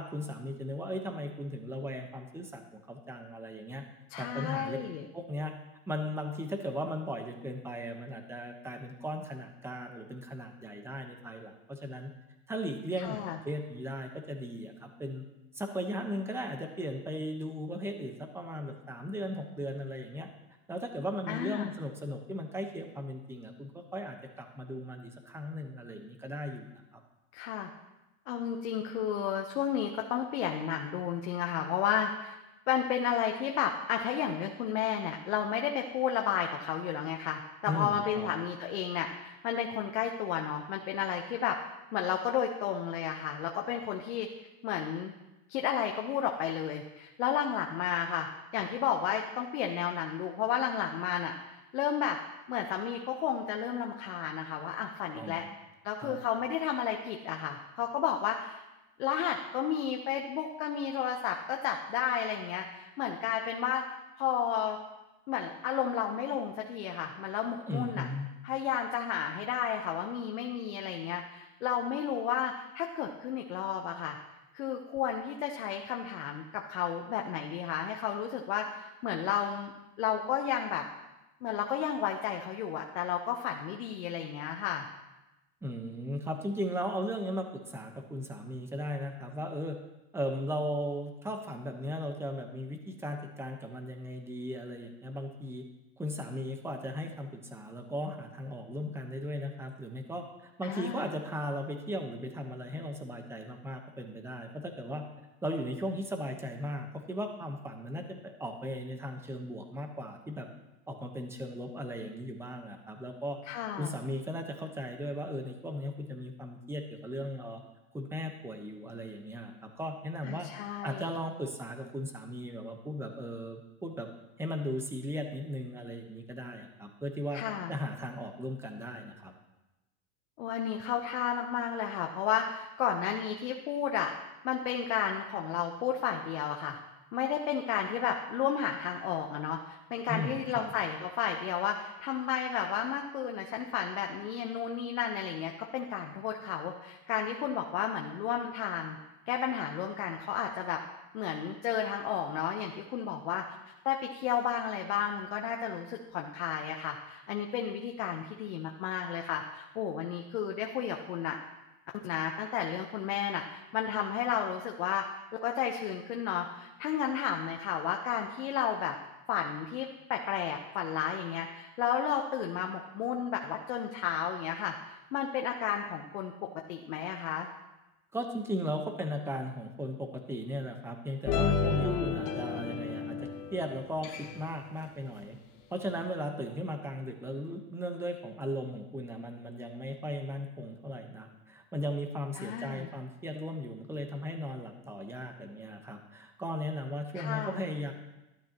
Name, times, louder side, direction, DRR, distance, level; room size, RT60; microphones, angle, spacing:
voice 1, 0.0-2.6 2.9-3.8 4.2-4.8 5.1-5.5 5.9-12.1 12.5-15.2 15.5-20.3 20.7-26.7 26.9-27.0 37.7-38.3 55.1-55.6 56.0-56.2 67.7-68.3 85.6-89.8 90.1-95.6 96.0-105.0 105.4-110.5 110.9-113.4 113.8-117.6 117.9-120.5 120.8-124.1 124.4-127.4 127.7-129.3 140.1-140.7 178.1-183.2 183.5-185.4 185.7-197.9, equal, 5° right, 5 dB, 1.1 m, -37 dB
voice 2, 4.1-5.0 13.0-13.4 21.3-21.7 27.3-27.7 28.3-32.4 32.7-41.6 41.9-44.3 44.6-45.1 45.5-52.2 52.5-55.4 55.8-58.6 59.0-63.8 64.2-64.8 65.3-68.1 68.4-74.2 74.5-79.7 80.0-80.9 81.4-84.8 100.7-101.1 113.5-113.9 120.2-121.1 127.3-127.7 130.4-134.1 134.4-136.8 137.1-149.0 149.3-150.8 151.1-153.6 153.8-161.4 162.0-165.0 165.3-168.9 169.3-177.5 192.4-192.9 197.1-197.6, left 10 dB, 85° left, 2 dB, 1.0 m, -32 dB
sound 1, 181.3-183.6 184.0-184.4, left 5 dB, 55° left, 1.3 m, -31 dB
12.5 x 11.5 x 3.0 m, 0.98 s
supercardioid pair, 135°, 35 cm